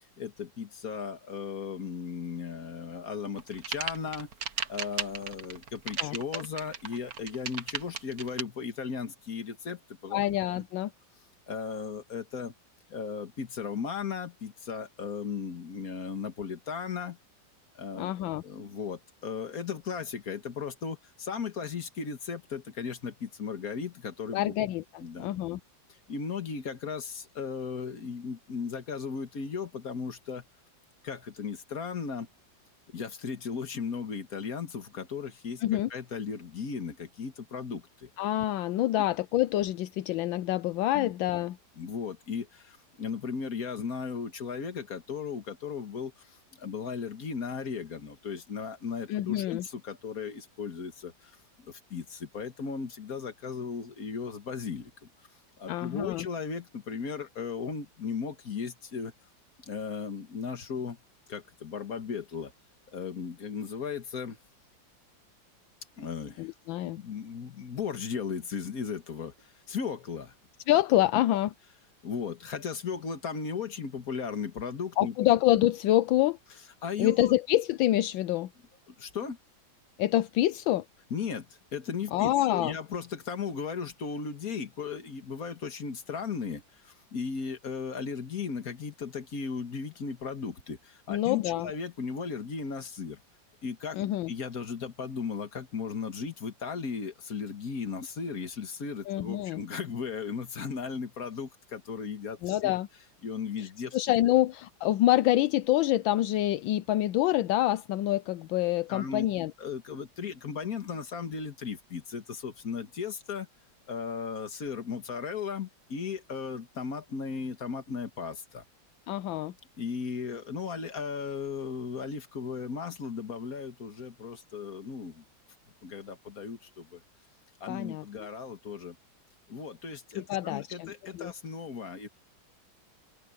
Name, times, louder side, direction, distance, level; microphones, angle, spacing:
voice 1, 0.2-4.3 4.7-10.2 10.5-10.6 11.5-12.5 12.9-17.2 17.7-24.5 25.0-25.3 26.1-30.4 31.0-32.3 32.9-35.6 35.9-38.1 40.9-41.1 41.8-54.9 55.6-59.1 59.6-61.0 61.3-62.5 62.9-64.4 66.0-66.4 67.0-69.3 69.7-70.3 72.0-75.1 76.8-77.3 78.9-79.4 81.1-81.5 81.7-93.2 93.6-94.0 94.3-102.7 103.2-104.0 108.9-109.3 109.6-113.5 113.9-118.6 119.8-125.2 125.8-127.0 127.6-129.0 129.5-132.1, left 6 dB, 50° left, 2.1 m, -36 dB
sound 1, 3.4-8.4, right 6 dB, 50° right, 1.9 m, -35 dB
voice 2, 6.0-6.5 10.1-10.9 18.0-18.4 24.3-25.6 35.6-35.9 38.2-41.6 49.1-49.7 55.7-56.3 66.4-67.0 70.7-71.5 75.0-76.4 77.0-78.5 80.0-80.8 82.1-82.8 91.1-91.7 93.9-94.3 99.1-99.6 102.4-102.9 103.6-109.5 119.1-119.5 127.7-128.0 130.2-131.3, left 14 dB, 80° left, 1.4 m, -27 dB
omnidirectional pair, 2.1 m